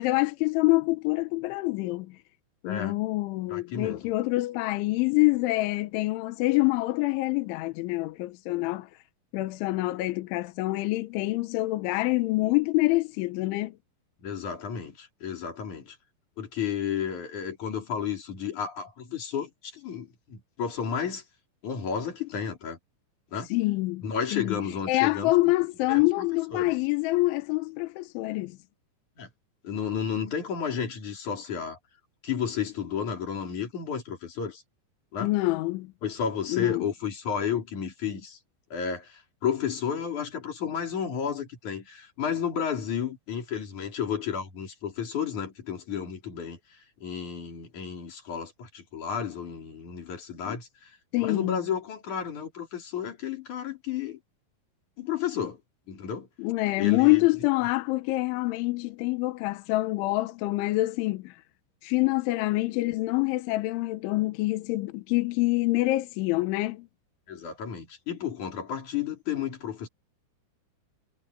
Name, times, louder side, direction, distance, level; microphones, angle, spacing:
voice 1, 0.0-2.1 2.6-8.9 9.3-13.8 23.5-24.0 24.3-24.6 24.9-28.6 35.2-35.9 36.5-36.8 50.5-50.6 51.1-51.6 56.4-61.3 61.8-66.9, left 20 dB, 80° left, 3.4 m, -26 dB
voice 2, 2.6-3.0 3.5-4.1 14.2-16.0 16.4-21.2 21.6-22.8 23.3-23.5 24.0-25.3 25.9-26.3 26.5-26.7 29.2-29.3 29.6-31.8 32.2-34.6 35.1-35.3 36.0-38.4 38.7-46.6 47.0-50.9 51.2-54.2 55.0-55.6 55.9-56.3 56.8-57.3 67.3-69.9, left 7 dB, 40° left, 5.0 m, -32 dB
omnidirectional pair, 5.6 m